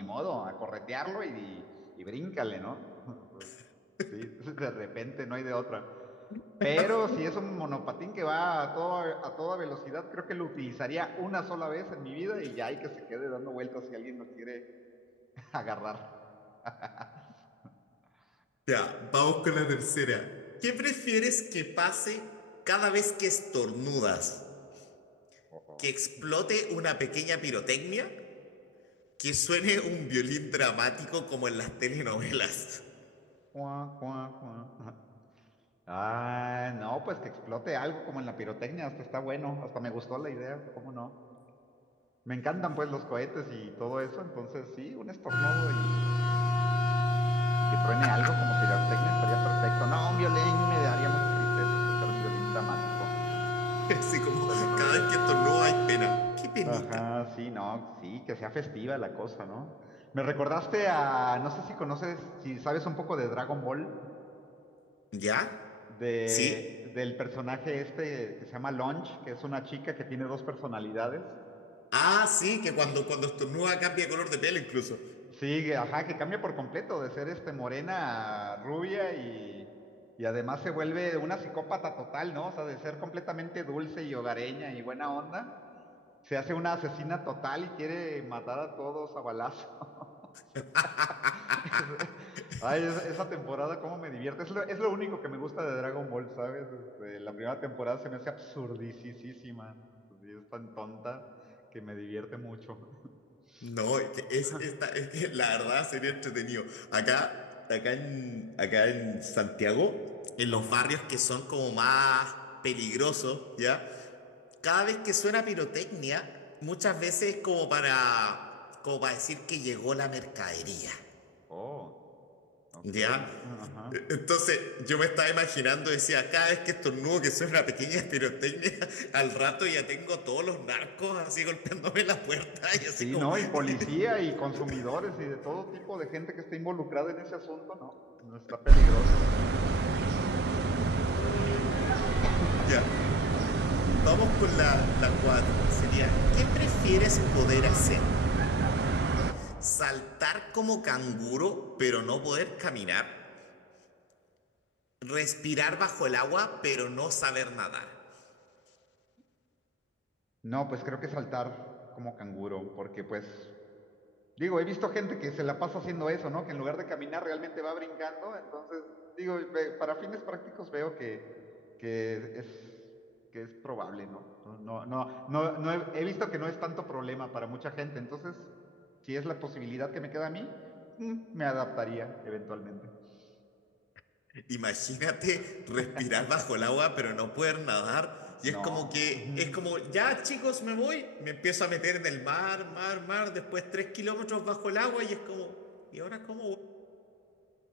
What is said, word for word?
ni modo, a corretearlo y y bríncale, ¿no? Pues sí, de repente no hay de otra. Pero si es un monopatín que va a toda, a toda velocidad, creo que lo utilizaría una sola vez en mi vida y ya hay que se quede dando vueltas si alguien lo quiere agarrar. Ya, vamos con la tercera. ¿Qué prefieres que pase cada vez que estornudas? ¿Que explote una pequeña pirotecnia? ¿Que suene un violín dramático como en las telenovelas? Ah, no, pues que explote algo como en la pirotecnia, hasta está bueno, hasta me gustó la idea, ¿cómo no? Me encantan pues los cohetes y todo eso, entonces sí, un estornudo y, y que truene algo como pirotecnia estaría perfecto. No, un violín me daría mucha tristeza escuchar un violín dramático. Sí, como no, cada vez que estornudo hay pena. Qué penita. Ajá, sí, no, sí, que sea festiva la cosa, ¿no? Me recordaste a, no sé si conoces, si sabes un poco de Dragon Ball. ¿Ya? De, ¿Sí? Del personaje este que se llama Launch, que es una chica que tiene dos personalidades. Ah, sí, que cuando, cuando estornuda cambia de color de pelo incluso. Sí, ajá, que cambia por completo, de ser este morena a rubia y, y además se vuelve una psicópata total, ¿no? O sea, de ser completamente dulce y hogareña y buena onda, se hace una asesina total y quiere matar a todos a balazo. Ay, esa temporada cómo me divierte. Es lo, es lo único que me gusta de Dragon Ball, ¿sabes? Este, la primera temporada se me hace absurdísima. Es tan tonta que me divierte mucho. No, es, esta, es que la verdad sería entretenido. Acá, acá, en, acá en Santiago, en los barrios que son como más peligrosos, ¿ya? Cada vez que suena pirotecnia, muchas veces es como para, como para decir que llegó la mercadería. Oh. Okay. ¿Ya? Ajá. Entonces yo me estaba imaginando, decía, cada vez que estornudo que suena una pequeña pirotecnia, al rato ya tengo todos los narcos así golpeándome la puerta y así sí, como... ¿no? Y policía y consumidores y de todo tipo de gente que esté involucrada en ese asunto, ¿no? No está peligroso. Ya. Vamos con la, la cuatro. Sería, ¿qué prefieres poder hacer? ¿Saltar como canguro pero no poder caminar? ¿Respirar bajo el agua pero no saber nadar? No, pues creo que saltar como canguro, porque pues, digo, he visto gente que se la pasa haciendo eso, ¿no? Que en lugar de caminar realmente va brincando, entonces, digo, para fines prácticos veo que, que es... que es probable, ¿no? No, no, no, no he, he visto que no es tanto problema para mucha gente, entonces, si es la posibilidad que me queda a mí, me adaptaría eventualmente. Imagínate respirar bajo el agua pero no poder nadar, y es no. como que, es como, ya chicos, me voy, me empiezo a meter en el mar, mar, mar, después tres kilómetros bajo el agua y es como, ¿y ahora cómo voy?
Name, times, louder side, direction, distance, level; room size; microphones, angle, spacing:
voice 1, 0.0-1.6 2.0-3.5 4.1-5.9 6.6-14.6 15.4-16.0 16.6-17.1 25.5-25.9 33.5-34.9 35.9-41.1 42.3-46.0 47.7-53.1 54.5-55.1 56.7-59.7 60.1-63.9 65.9-71.3 72.8-72.9 75.3-79.7 80.2-85.5 86.2-89.7 90.0-90.1 91.6-99.8 100.1-101.2 101.7-102.8 103.5-103.7 104.5-104.6 110.7-110.8 121.5-121.9 122.7-124.0 132.7-137.9 138.2-139.2 142.2-142.7 160.4-161.6 162.0-163.5 164.4-168.9 169.2-171.2 171.8-172.7 173.3-178.3 179.1-180.5 181.0-182.9 188.4-189.6, equal, 5° right, 0.7 m, -36 dB
voice 2, 6.3-7.2 18.7-20.4 20.6-22.3 22.7-24.4 25.8-28.1 29.2-32.8 48.0-48.1 53.9-57.0 65.1-65.6 66.3-66.6 71.9-75.0 90.5-91.9 92.5-92.6 103.6-107.4 107.7-110.1 110.4-114.1 114.6-116.3 116.6-118.5 118.8-121.0 122.8-133.9 134.6-134.8 141.1-142.0 142.6-142.9 143.7-148.1 149.3-153.2 155.0-157.9 184.5-195.6 195.9-196.6, left 5 dB, 65° left, 0.5 m, -30 dB
sound 1, 45.3-56.2, left 2 dB, 45° left, 1.7 m, -28 dB
sound 2, 138.7-149.3, right 3 dB, 60° right, 0.5 m, -26 dB
sound 3, 139.9-140.7 141.7-145.0, left 1 dB, 25° left, 1.2 m, -43 dB
18.0 x 9.9 x 7.6 m
head